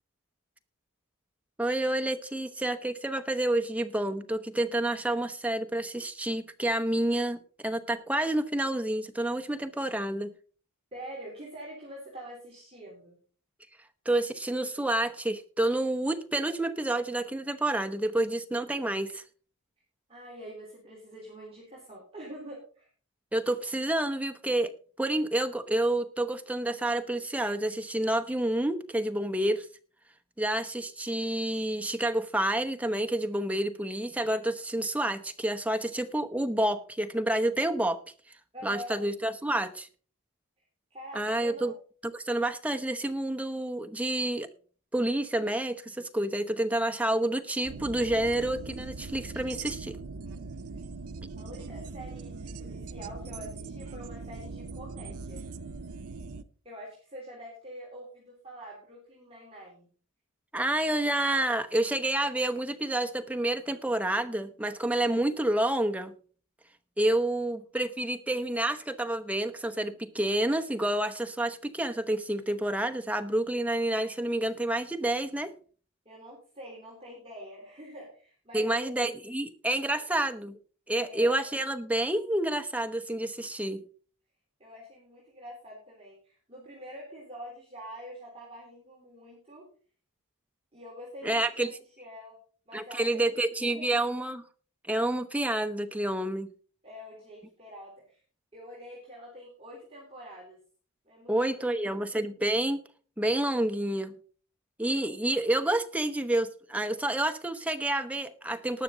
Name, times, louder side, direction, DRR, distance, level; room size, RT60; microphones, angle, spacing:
voice 1, 1.6-10.3 14.0-19.2 23.3-29.7 30.4-38.0 38.6-39.9 41.1-41.7 42.1-44.5 44.9-50.0 60.5-66.1 67.0-75.5 78.5-80.6 80.9-83.8 91.2-91.7 92.7-94.5 94.8-96.5 101.3-102.8 103.2-104.1 104.8-108.8, right 1 dB, 5° right, 6 dB, 0.9 m, -29 dB
voice 2, 10.9-13.2 20.1-22.9 38.5-39.0 40.9-41.7 51.4-55.4 56.6-59.9 76.1-78.9 80.9-81.3 84.6-89.7 90.7-91.7 92.0-92.4 92.7-93.9 96.8-98.2 98.5-100.6 101.1-102.0, equal, 25° right, -4 dB, 3.7 m, -45 dB
sound 1, 47.6-56.4, right 4 dB, 75° right, 0.7 m, -41 dB
19.5 x 6.7 x 3.9 m, 0.41 s
head